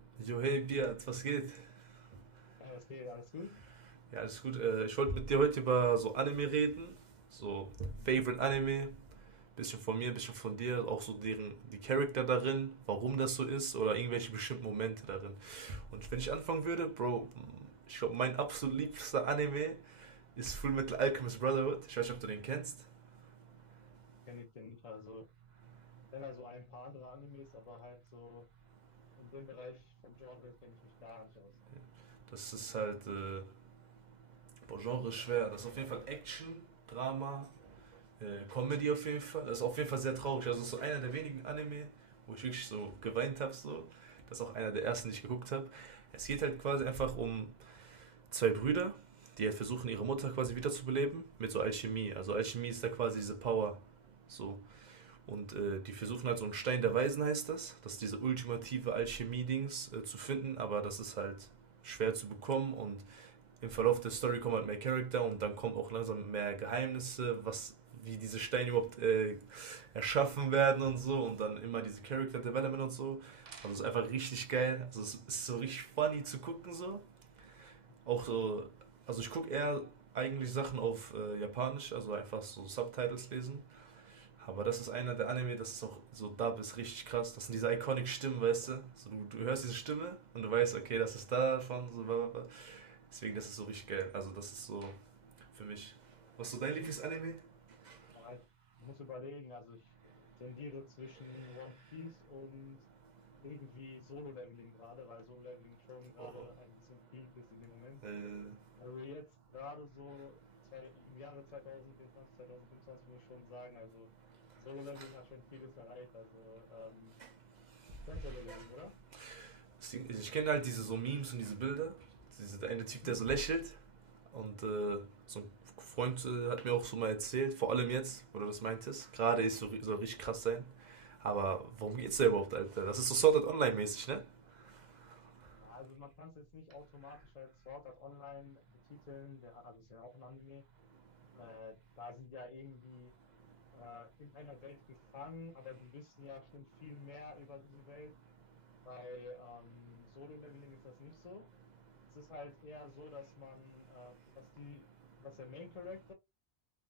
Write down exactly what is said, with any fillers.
Jo, hey Biat, was geht? Was geht, alles gut? Ja, alles gut. Ich wollte mit dir heute über so Anime reden, so Favorite Anime, bisschen von mir, bisschen von dir, auch so deren, die Charakter darin, warum das so ist oder irgendwelche bestimmten Momente darin. Und wenn ich anfangen würde, Bro, ich glaube mein absolut liebster Anime ist Fullmetal Alchemist Brotherhood. Ich weiß nicht, ob du den kennst. Kenn ich den, also wenn er so ein paar andere Animes, aber halt so in dem Bereich vom Genre kenne ich mich gar nicht aus. Das ist halt, äh, boah, Genre ist schwer. Das ist auf jeden Fall Action, Drama, äh, Comedy auf jeden Fall. Das ist auf jeden Fall sehr traurig. Also das ist so einer der wenigen Anime, wo ich wirklich so geweint habe. So. Das ist auch einer der ersten, die ich geguckt habe. Es geht halt quasi einfach um zwei Brüder, die halt versuchen, ihre Mutter quasi wiederzubeleben mit so Alchemie. Also Alchemie ist da quasi diese Power. So. Und äh, die versuchen halt so einen Stein der Weisen, heißt das. Das ist diese ultimative Alchemie-Dings äh, zu finden, aber das ist halt schwer zu bekommen und im Verlauf der Story kommen halt mehr Charakter und dann kommen auch langsam mehr Geheimnisse, was, wie diese Steine überhaupt äh, erschaffen werden und so und dann immer diese Character Development und so. Also es ist einfach richtig geil. Also es ist so richtig funny zu gucken so. Auch so, also ich gucke eher eigentlich Sachen auf äh, Japanisch, also einfach so Subtitles lesen. Aber das ist einer der Anime, das ist auch so Dub, ist richtig krass. Das sind diese iconic Stimmen, weißt du? So, du, du hörst diese Stimme und du weißt, okay, das ist davon, so blablabla. Deswegen, das ist so richtig geil. Also das ist so für mich. Was ist so dein Lieblingsanime? Ich muss überlegen, also ich tendiere zwischen One Piece und irgendwie Solo-Leveling gerade, weil Solo-Leveling schon gerade oh. ein bisschen peak ist in dem Moment. Äh. Also jetzt gerade so im Jahre zwanzig vierundzwanzig, zwanzig fünfundzwanzig muss ich schon sagen, also Solo-Leveling hat schon vieles erreicht, also ähm, Solo-Leveling, oder? Ich kenne halt diese so Memes und diese Bilder, dieser eine Typ, der so lächelt und äh, so ein Freund äh, hat mir auch so mal erzählt, vor allem jetzt, wo du das meintest, gerade ist so, soll richtig krass sein, aber worum geht's da überhaupt, Alter? Das ist so Sword Art Online mäßig, ne? Also man kann es jetzt nicht automatisch als Sword Art Online betiteln, der, also ist ja auch ein Anime, äh, da sind ja irgendwie in einer Welt gefangen, aber die wissen ja schon viel mehr über diese Welt. Bei ähm, Solo-Leveling ist das nicht so. Es ist halt eher so, dass man, äh, dass die, dass der Main Character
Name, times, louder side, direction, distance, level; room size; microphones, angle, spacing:
voice 1, 0.2-1.5 4.1-6.9 7.4-8.9 9.6-17.3 17.9-19.7 20.4-22.7 32.3-33.4 34.7-36.6 36.9-37.4 38.2-41.9 42.3-43.9 44.4-45.9 46.2-47.5 48.3-48.9 49.4-53.7 54.4-54.6 55.3-61.4 61.9-63.0 63.6-67.7 68.1-73.2 73.5-77.0 78.1-78.7 79.1-79.9 80.2-83.6 84.5-88.8 89.1-92.8 93.2-94.9 95.6-95.9 96.4-97.4 106.2-106.3 108.0-108.5 118.5-118.6 119.2-119.4 119.8-121.9 122.4-123.7 124.3-125.0 125.4-125.5 126.0-130.6 131.2-134.2, right 6 dB, 50° right, 0.7 m, -35 dB
voice 2, 2.6-3.6 8.0-8.2 24.2-25.3 26.1-28.5 29.2-31.5 45.6-45.8 98.1-98.4 98.8-102.8 103.4-108.0 108.8-110.4 110.7-114.1 114.6-117.1 118.1-119.0 122.9-123.2 135.6-140.6 141.3-143.1 143.7-148.1 148.8-151.5 152.1-154.9 155.2-156.1, left 4 dB, 45° left, 0.6 m, -50 dB
3.3 x 2.3 x 2.5 m
omnidirectional pair, 1.1 m